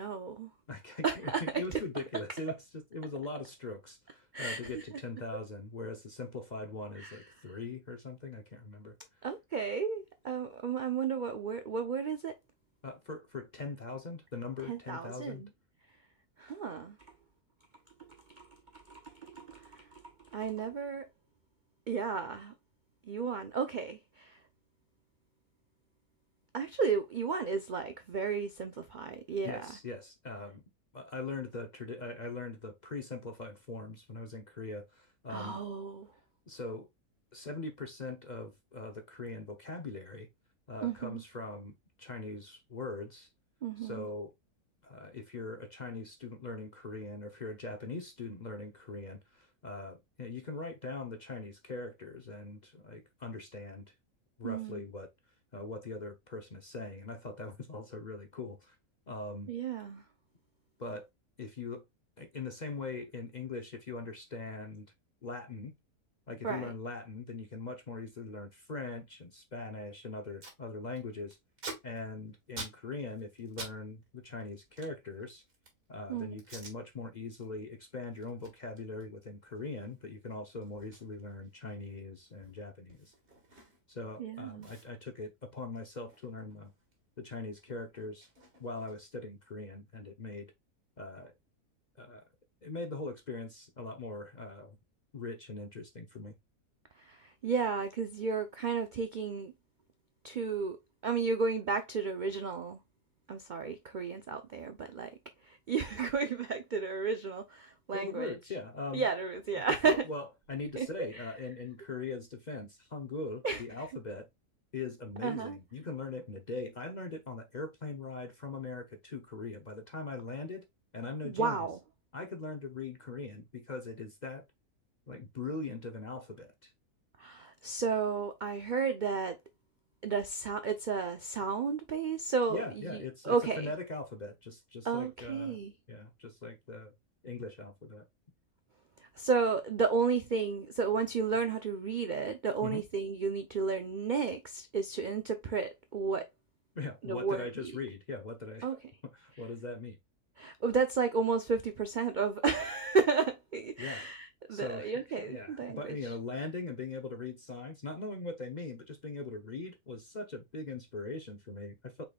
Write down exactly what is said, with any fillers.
No. It was ridiculous. It was just, it was a lot of strokes uh, to get to ten thousand, whereas the simplified one is like three or something. I can't remember. Okay. Um, I wonder what word, what word is it? Uh, for, for ten thousand, the number ten thousand. Huh. I never, yeah, yuan, okay. Actually, yuan is like very simplified, yeah. Yes, yes. Um, I learned the tradi I learned the pre-simplified forms when I was in Korea. Um, oh. So seventy percent of uh, the Korean vocabulary uh, mm-hmm. comes from Chinese words. Mm-hmm. So uh, if you're a Chinese student learning Korean, or if you're a Japanese student learning Korean, uh, you know, you can write down the Chinese characters and like understand roughly mm. what uh, what the other person is saying. And I thought that was also really cool. Um, yeah. But if you, in the same way in English, if you understand Latin, like if right. you learn Latin, then you can much more easily learn French and Spanish and other other languages. And in Korean, if you learn the Chinese characters, uh, mm. then you can much more easily expand your own vocabulary within Korean, but you can also more easily learn Chinese and Japanese. So yeah. um, I, I took it upon myself to learn the, the Chinese characters while I was studying Korean, and it made uh, uh, it made the whole experience a lot more uh, rich and interesting for me. Yeah, because you're kind of taking to, I mean, you're going back to the original, I'm sorry, Koreans out there, but like, you're going back to the original language. Well, the roots, yeah. Um, yeah, the roots, yeah. Well, I need to say, uh, in, in Korea's defense, Hangul, the alphabet, is amazing. Uh-huh. You can learn it in a day. I learned it on the airplane ride from America to Korea. By the time I landed, and I'm no genius, wow. I could learn to read Korean because it is that like brilliant of an alphabet. So I heard that the sound, it's a sound base. So yeah, yeah, it's, it's okay. a phonetic alphabet, just just okay. like uh, yeah, just like the English alphabet. So the only thing, so once you learn how to read it, the only mm-hmm. thing you need to learn next is to interpret what. Yeah, the what word did I just means. read? Yeah, what did I? Okay. What does that mean? Oh, that's like almost fifty percent of. yeah. The, so, okay, yeah. But you know, landing and being able to read signs, not knowing what they mean, but just being able to read was such a big inspiration for me. I felt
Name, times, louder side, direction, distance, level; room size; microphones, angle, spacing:
voice 1, 0.0-0.5 1.0-1.4 1.7-1.8 4.3-4.8 7.0-7.2 9.2-12.3 14.7-15.5 16.4-17.0 18.0-18.1 18.4-18.5 18.7-20.0 20.3-21.0 21.9-22.5 23.1-24.4 26.5-29.6 35.3-36.1 40.8-41.2 43.6-44.1 54.4-54.8 59.5-60.0 66.4-66.7 76.1-76.4 84.2-84.7 97.0-99.5 100.2-100.8 101.0-102.8 103.3-105.1 105.4-108.3 108.9-110.0 110.8-110.9 111.1-111.3 113.4-113.6 115.2-115.6 121.2-121.8 127.2-129.4 130.0-133.7 134.8-135.7 139.0-146.2 147.0-147.7 148.6-148.8 150.4-156.1, right 5 dB, 80° right, 0.4 m, -33 dB
voice 2, 0.7-2.6 2.9-8.9 12.8-15.4 29.4-30.6 30.9-35.6 36.5-36.9 37.3-40.3 40.7-41.7 42.0-43.3 43.8-44.3 44.8-53.9 54.4-55.1 55.5-58.8 59.1-59.5 60.8-61.1 61.4-61.8 62.2-64.9 65.2-65.7 66.3-71.4 71.8-75.4 75.9-83.1 83.9-86.7 87.2-88.3 88.6-90.5 91.0-91.3 92.0-92.2 92.6-94.8 95.1-96.3 107.9-109.1 109.5-114.3 114.7-120.6 120.9-121.7 122.1-124.4 125.1-126.7 132.5-135.6 135.9-136.9 137.2-138.0 142.6-142.8 146.7-148.7 149.1-150.0 153.8-154.0 154.5-162.0, left 3 dB, 45° left, 0.6 m, -41 dB
Packing tape duct tape, 69.9-70.0 70.1-70.6 70.9-73.8 74.0-75.9 76.4-76.8 77.2-77.5 77.8-84.0 84.3-84.4 84.6-87.0 87.3-89.2, right 2 dB, 40° right, 1.9 m, -50 dB
5.6 x 4.1 x 2.2 m
omnidirectional pair, 1.6 m